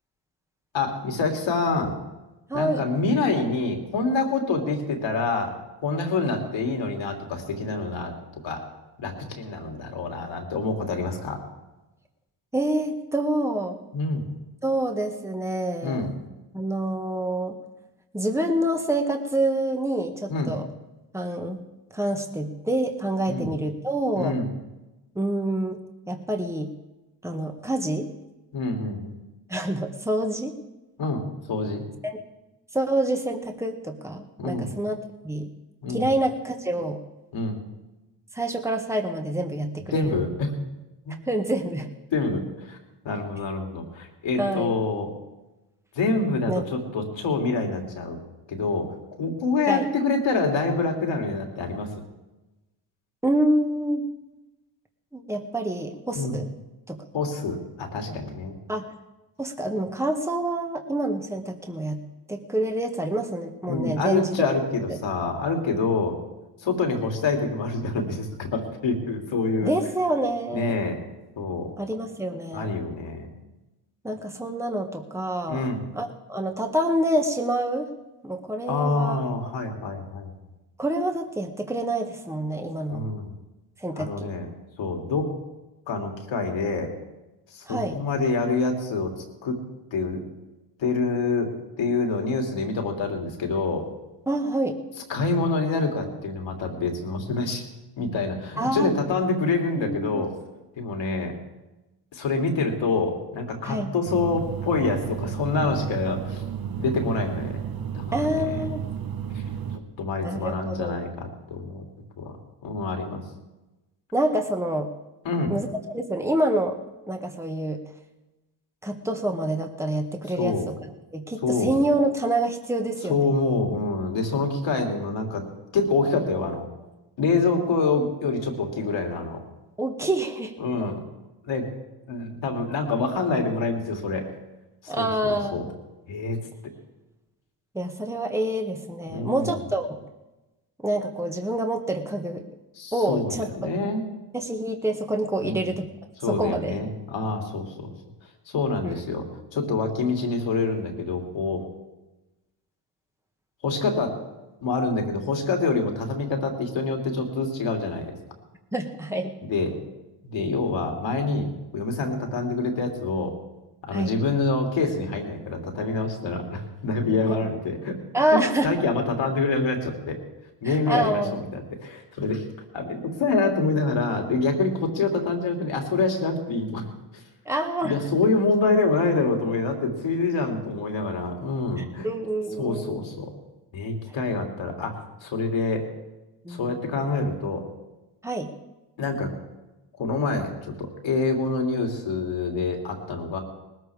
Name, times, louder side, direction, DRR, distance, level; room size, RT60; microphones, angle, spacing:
voice 1, 0.7-1.9 2.5-5.5 5.8-8.1 8.4-8.6 9.0-11.4 13.9-14.3 15.8-16.1 20.3-20.5 23.3-23.5 24.2-24.5 28.5-29.1 31.0-31.2 31.5-31.8 34.4-34.7 35.8-36.1 37.3-37.6 39.9-40.5 41.0-41.2 42.1-42.8 43.0-45.1 45.9-48.2 48.5-48.9 49.2-51.9 56.1-56.4 57.1-58.6 63.7-66.2 66.6-69.7 70.5-71.0 71.4-71.7 72.5-73.3 75.5-75.8 78.7-80.3 82.9-83.3 84.0-84.5 84.8-85.3 85.9-86.9 87.5-89.1 89.4-89.6 89.9-90.2 90.8-91.5 91.8-93.9 95.1-97.6 98.0-100.3 100.8-101.3 102.1-106.4 106.8-107.6 107.9-108.7 109.3-109.4 110.0-111.8 112.2-112.3 112.6-113.2 115.2-115.5 120.4-120.7 121.4-121.8 123.1-125.4 125.7-126.7 127.2-129.4 130.6-131.0 131.4-131.7 132.1-134.3 134.8-135.7 136.1-136.4 139.1-139.6 142.8-144.1 145.4-145.7 146.2-147.9 148.5-149.3 149.5-151.6 153.6-154.1 154.6-158.2 159.4-159.8 160.2-161.5 161.7-163.3 163.8-168.0 168.3-170.2 170.6-172.4 172.7-176.9 177.1-177.2 177.8-182.1 182.6-183.3 183.7-185.9 186.5-187.7 189.0-189.3 190.0-193.4, left 3 dB, 65° left, 2 dB, 3.0 m, -26 dB
voice 2, 2.5-2.8 12.5-13.8 14.6-16.1 16.5-17.6 18.1-20.6 21.1-21.6 21.9-24.3 25.2-25.8 26.1-26.7 27.2-28.1 29.5-30.5 32.0-32.2 32.7-34.9 35.2-35.5 35.9-37.0 38.3-40.2 41.3-41.9 44.4-44.7 46.5-46.7 49.7-49.9 53.2-54.1 55.1-56.5 56.9-57.0 58.1-58.2 58.7-58.9 59.4-62.0 62.3-64.5 69.6-70.8 71.8-72.8 74.0-75.7 75.9-77.9 78.2-79.2 80.8-83.0 83.8-84.3 87.7-88.0 94.3-94.8 98.6-98.9 99.8-100.2 103.6-103.9 108.1-108.8 110.2-111.0 114.1-114.9 115.5-115.7 115.9-116.8 117.1-117.8 118.8-120.6 121.1-123.3 129.8-130.6 134.9-135.6 137.7-140.0 140.8-142.4 142.9-143.7 144.3-145.9 146.3-146.8 148.8-149.0 158.7-159.3 163.9-164.1 167.2-167.4 168.1-168.7 170.6-171.4 177.5-178.0 181.8-183.0 186.4-186.7 188.2-188.5, right 1 dB, 5° right, 4 dB, 1.8 m, -27 dB
sound 1, 104.1-109.8, right 8 dB, 45° right, 1.3 m, -32 dB
20.0 x 14.0 x 3.6 m, 1.0 s
supercardioid pair, 60°, 49 cm